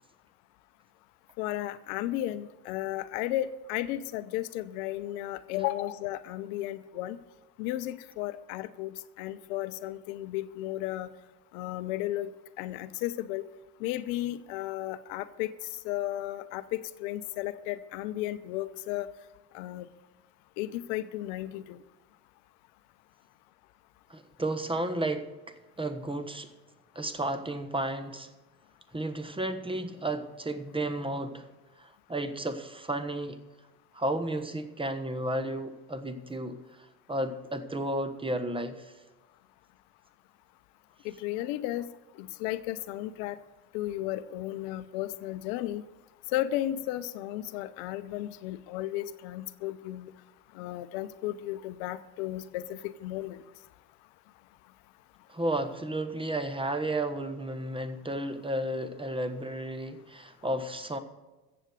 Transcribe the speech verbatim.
For uh, ambient, uh, I did I did suggest a brain uh, Eno's uh, ambient one, music for airports, and for something bit more uh, uh, melodic and accessible. Maybe uh, Apex uh, Apex Twins selected ambient works uh, uh, eighty-five to ninety-two. Those sound like a good s- starting points. Live differently, uh, check them out. Uh, it's a funny how music can evolve uh, with you uh, uh, throughout your life. It really does. It's like a soundtrack to your own uh, personal journey. Certain uh, songs or albums will always transport you, uh, transport you to back to specific moments. Oh, absolutely. I have a whole mental uh, library of songs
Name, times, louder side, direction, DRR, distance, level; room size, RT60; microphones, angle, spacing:
voice 1, 1.4-7.2 7.6-11.1 11.5-12.3 12.6-13.4 13.8-19.1 19.5-19.9 20.6-21.8 41.0-41.9 42.2-43.4 43.7-45.8 46.3-50.1 50.5-53.4, left 14 dB, 60° left, 14 dB, 0.8 m, -34 dB
voice 2, 24.1-25.3 25.8-26.5 26.9-28.3 28.9-31.5 31.8-33.4 33.9-38.9 55.3-61.0, right 1 dB, 10° right, 10 dB, 1.2 m, -33 dB
14.5 x 8.0 x 6.6 m, 1.1 s
hypercardioid pair, 70°, 48 cm